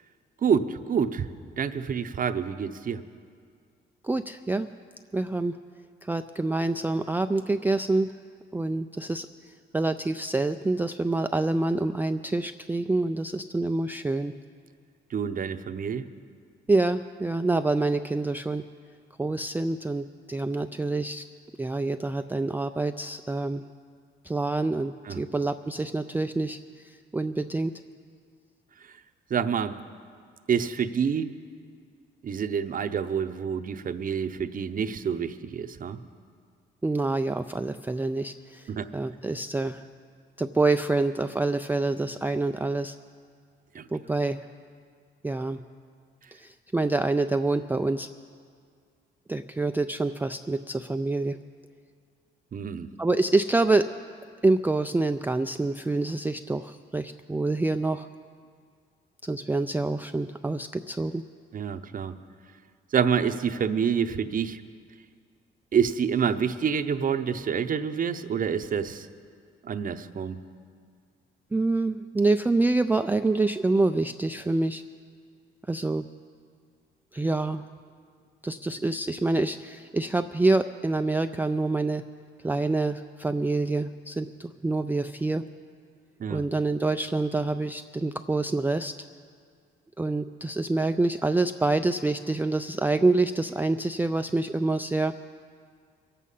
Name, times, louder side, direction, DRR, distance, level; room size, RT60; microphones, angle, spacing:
voice 1, 0.4-1.3 1.6-3.0 15.1-16.1 25.0-25.2 29.3-29.8 30.5-31.3 32.2-36.0 38.7-38.9 43.7-43.9 52.5-52.9 61.5-62.1 62.9-64.6 65.7-69.1 69.6-70.4 86.2-86.4, right 7 dB, 45° right, 10 dB, 0.8 m, -27 dB
voice 2, 4.0-4.7 5.1-5.6 6.0-8.1 8.5-9.3 9.7-14.3 16.7-18.6 19.2-21.2 21.6-23.6 24.2-26.6 26.9-27.7 36.8-39.8 40.4-43.0 43.9-44.4 45.2-45.6 46.3-48.1 49.3-51.4 53.0-53.9 54.4-58.1 59.2-61.2 71.5-74.8 75.7-76.1 77.1-77.7 78.4-82.0 82.4-85.4 86.3-88.9 90.0-95.1, right 2 dB, 10° right, 7 dB, 0.3 m, -26 dB
23.5 x 8.4 x 5.6 m, 2.1 s
cardioid pair, 90°, 20 cm